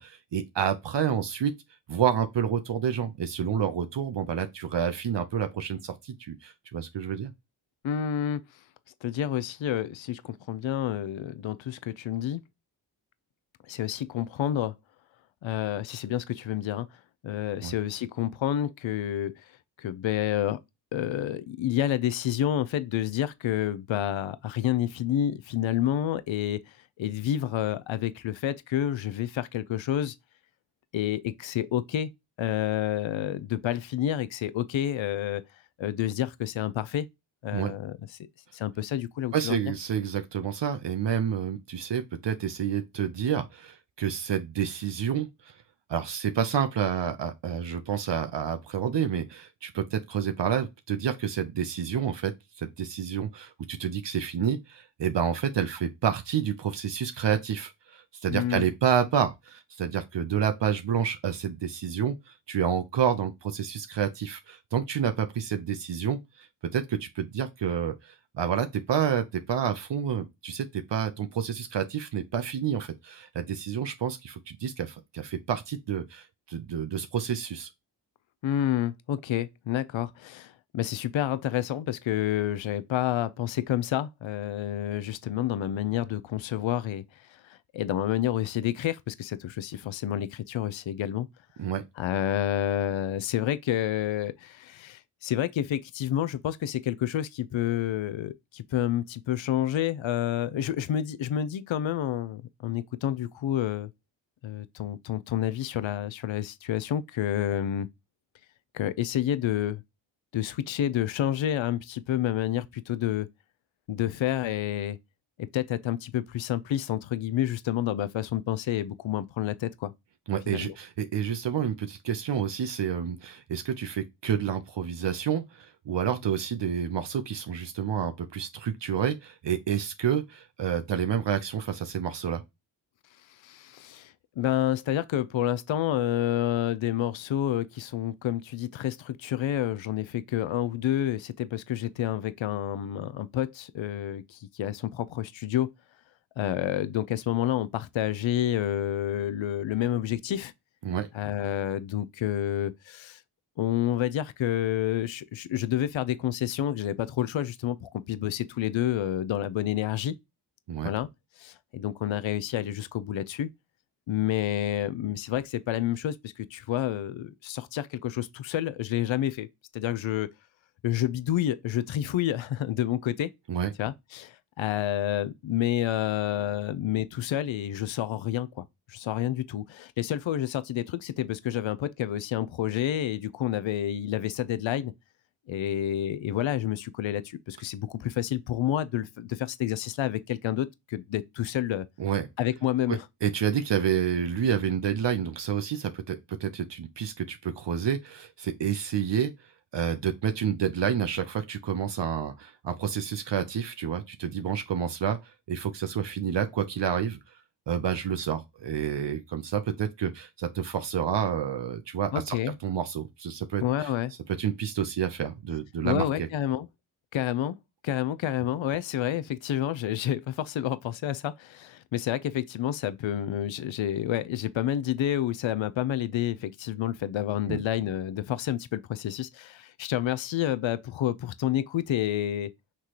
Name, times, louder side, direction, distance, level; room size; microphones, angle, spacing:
voice 1, 0.0-1.5 1.9-7.3 17.6-17.7 37.5-37.7 39.3-45.5 45.9-66.5 66.7-77.7 91.6-91.8 120.3-132.4 150.8-151.1 160.7-160.9 173.5-173.7 192.0-192.3 192.9-199.3 199.7-205.2 205.5-207.2 207.7-213.9 214.4-216.3 227.5-227.6, right 8 dB, 65° right, 0.7 m, -29 dB
voice 2, 7.8-8.4 9.0-12.4 13.7-14.7 15.4-16.9 17.2-19.3 19.8-20.6 20.9-30.2 30.9-32.1 32.4-35.4 35.8-37.1 37.4-38.0 38.5-39.6 58.3-58.7 78.4-87.0 87.3-91.3 92.0-103.9 104.4-107.9 108.7-109.8 110.3-113.3 113.9-115.0 115.4-119.9 120.5-120.7 133.4-145.7 146.4-150.5 151.1-153.2 153.6-160.1 160.8-161.1 161.4-163.5 164.1-169.5 169.7-170.3 170.8-173.3 173.8-184.9 185.5-191.9 192.4-193.0 212.1-212.5 213.6-214.1 215.8-216.7 217.1-217.6 217.8-232.5, left 11 dB, 75° left, 0.6 m, -29 dB
5.9 x 3.2 x 2.9 m
cardioid pair, 55°, 47 cm